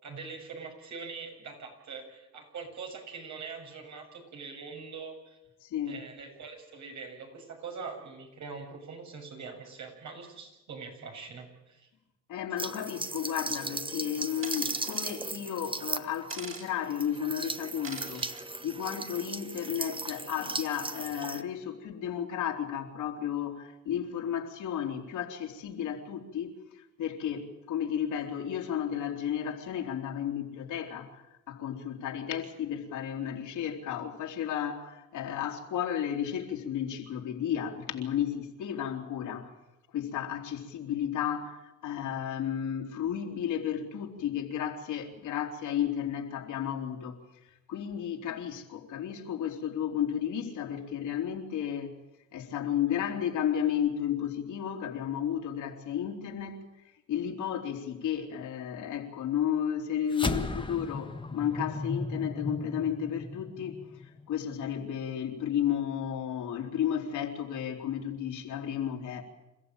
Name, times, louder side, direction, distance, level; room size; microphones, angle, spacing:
voice 1, 0.0-5.4 5.9-11.9, right 5 dB, 70° right, 7.3 m, -43 dB
voice 2, 5.6-6.0 12.3-18.3 18.6-39.5 39.9-47.2 47.7-51.9 52.3-56.7 57.1-63.8 64.3-69.2, left 9 dB, 85° left, 3.5 m, -33 dB
sonido agua llave, 12.6-21.4, right 2 dB, 15° right, 1.2 m, -37 dB
sound 1, 14.4-15.2 16.3-16.7 17.8-18.4, right 4 dB, 45° right, 5.9 m, -42 dB
sound 2, 60.1-64.7, left 3 dB, 15° left, 1.5 m, -36 dB
28.5 x 15.0 x 9.0 m
cardioid pair, 90°, 30 cm